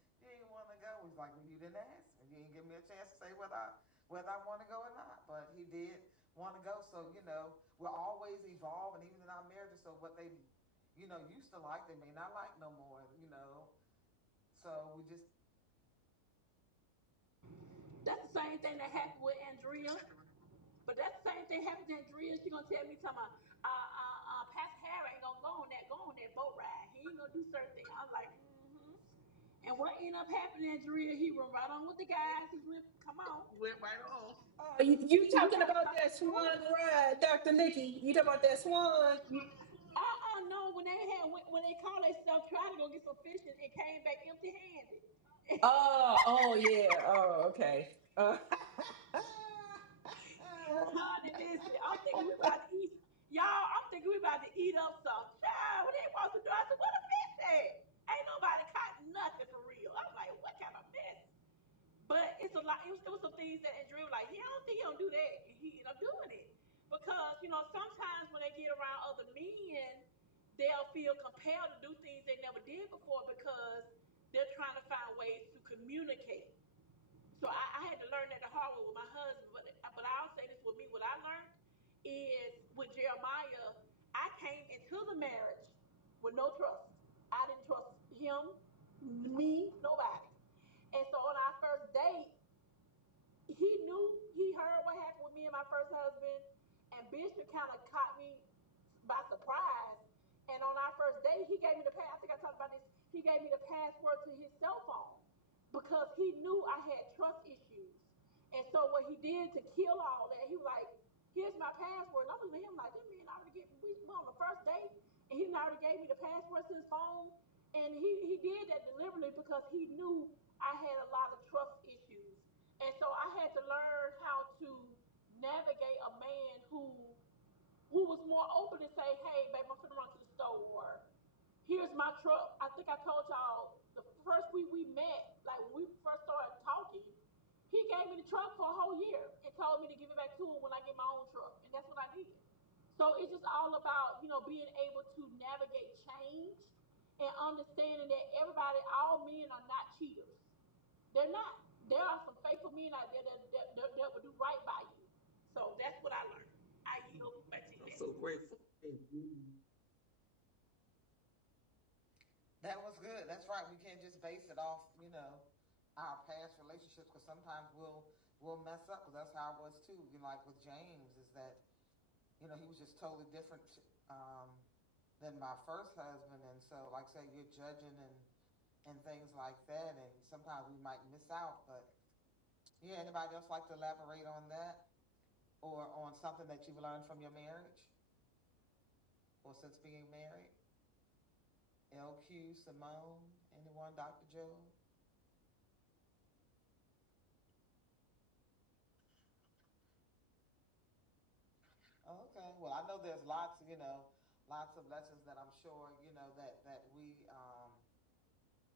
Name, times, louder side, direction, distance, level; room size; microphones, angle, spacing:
voice 1, 0.2-10.5 10.9-13.7 14.5-15.2 27.0-27.1 162.6-165.4 166.0-168.0 168.4-171.6 172.4-174.6 175.2-178.3 178.8-181.9 182.8-184.8 185.6-187.9 189.4-190.5 191.9-194.7 201.6-207.8, equal, ahead, 3.2 m, -52 dB
voice 2, 17.4-29.0 29.6-33.5 35.3-35.9 36.2-36.5 39.3-45.0 45.3-45.6 46.1-47.0 49.9-52.9 53.3-57.7 58.1-61.1 62.0-66.4 66.9-70.0 70.6-73.8 74.3-75.4 75.6-76.4 77.4-81.5 82.0-83.7 84.1-85.7 86.2-86.8 87.3-87.8 88.1-88.5 88.9-90.3 90.6-92.3 93.5-96.4 96.9-98.4 99.0-100.0 100.5-102.8 103.1-105.2 105.7-107.9 108.5-110.9 111.4-114.9 115.3-117.3 117.7-120.3 120.6-122.3 122.8-124.9 125.3-127.1 127.9-130.1 130.4-131.0 131.7-133.7 134.2-137.1 137.7-142.4 143.0-146.7 147.2-150.3 151.1-155.1 155.5-156.4 156.8-158.0, right 2 dB, 20° right, 0.5 m, -40 dB
voice 3, 33.5-34.3 157.8-158.4 158.8-159.5, left 2 dB, 40° left, 1.7 m, -46 dB
voice 4, 34.6-39.2 45.6-47.9 48.2-51.0 52.1-52.5, right 8 dB, 75° right, 1.2 m, -32 dB
18.5 x 16.0 x 2.2 m
omnidirectional pair, 1.5 m